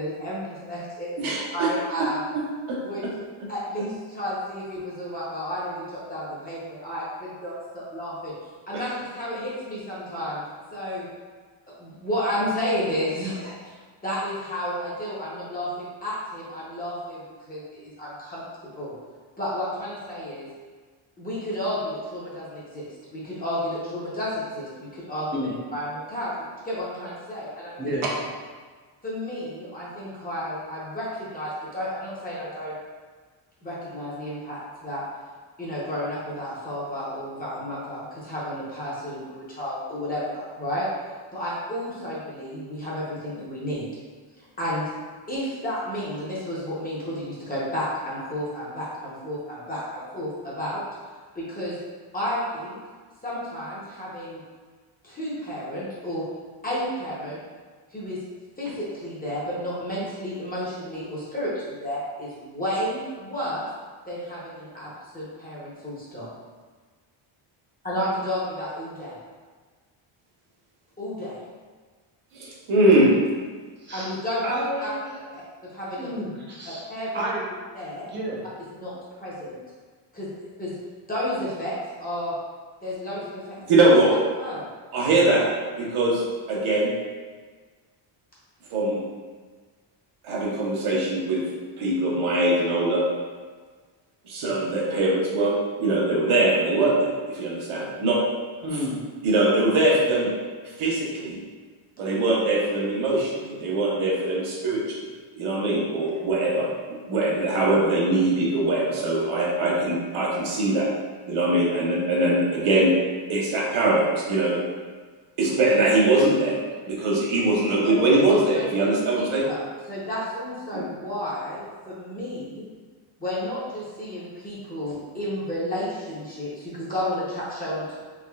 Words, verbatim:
empathetic. I am, would at least try and see if he was all right, but I'd even jot down the paper. I could not stop laughing. And that's just how it hits me sometimes. So what I'm saying is that is how I deal. I'm not laughing at him, I'm laughing because it is uncomfortable. But what I'm trying to say is, we could argue that trauma doesn't exist. We could argue that trauma does exist. We could argue mm. that environment counts. Do you get what I'm trying to say? And I think yeah. For me, I think I, I recognise, but don't, I'm not saying I don't recognise the impact that, you know, growing up without a father or without a mother could have on a person or a child or whatever, right? But I also believe we have everything that we need. And if that means, and this was what me and Claudia used to go back and forth and back and forth and back and forth about, because I think sometimes having two parents or a parent who is physically there but not mentally, emotionally or spiritually there is way worse than having an absent parent, full stop. And I could argue that all day. All day. Mm. And we don't have that of having mm. a parent I, there yeah. that is not present. Because those effects are, there's loads of effects. You know what? I hear that because, again, from having conversations with people of my age and older, some of their parents were, you know, they were there and they weren't there, if you understand. Not, mm. you know, they were there for them physically, but they weren't there for them emotionally. They weren't there for them spiritually, you know what I mean? Or whatever. Whatever, however they needed or whatever, so I, I can I can see that, you know what I mean, and then, and then again, it's that paradox, you know, it's better that he wasn't there, because he wasn't no good when he was there, if you understand what I'm saying? So that's also why, for me, we're not just seeing people in relationships, you could go on a chat show and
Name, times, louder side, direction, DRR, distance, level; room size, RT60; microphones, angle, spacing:
voice 1, 0.0-2.2 2.8-3.1 3.5-8.3 8.7-10.4 10.7-11.1 11.8-17.2 17.5-18.4 18.7-18.9 19.4-20.5 21.2-22.8 23.1-26.3 26.6-28.0 29.0-32.8 33.6-35.0 35.6-40.9 41.3-43.9 44.4-44.9 45.3-50.8 51.3-51.8 52.1-52.8 53.2-54.4 55.0-56.2 56.6-57.4 57.9-58.2 58.6-63.7 64.1-66.3 67.8-69.2 71.0-71.3 73.9-74.9 75.6-76.1 76.9-77.2 77.7-78.1 78.8-79.6 80.1-80.3 80.6-80.7 81.1-82.3 82.8-83.6 84.4-84.6 117.8-118.0 118.8-118.9 119.1-122.6 123.2-128.0, equal, 20° left, -8 dB, 0.6 m, -32 dB
voice 2, 1.2-1.7 2.3-2.4 2.7-2.8 72.3-73.2 83.7-84.1 84.9-85.4 85.8-86.2 86.5-86.9 88.7-89.0 90.2-91.4 91.8-93.0 94.3-98.2 99.2-100.3 100.8-101.4 102.0-105.1 105.4-110.9 111.3-112.9 113.3-114.6 115.4-116.6 116.9-119.4 120.7-120.8, right 2 dB, 75° right, -4 dB, 0.9 m, -22 dB
voice 3, 74.4-75.2 76.0-76.8 77.1-77.4 78.1-78.4 98.6-98.9, equal, 20° right, -5 dB, 0.7 m, -30 dB
3.5 x 3.1 x 2.2 m, 1.5 s
cardioid pair, 160°, 50 cm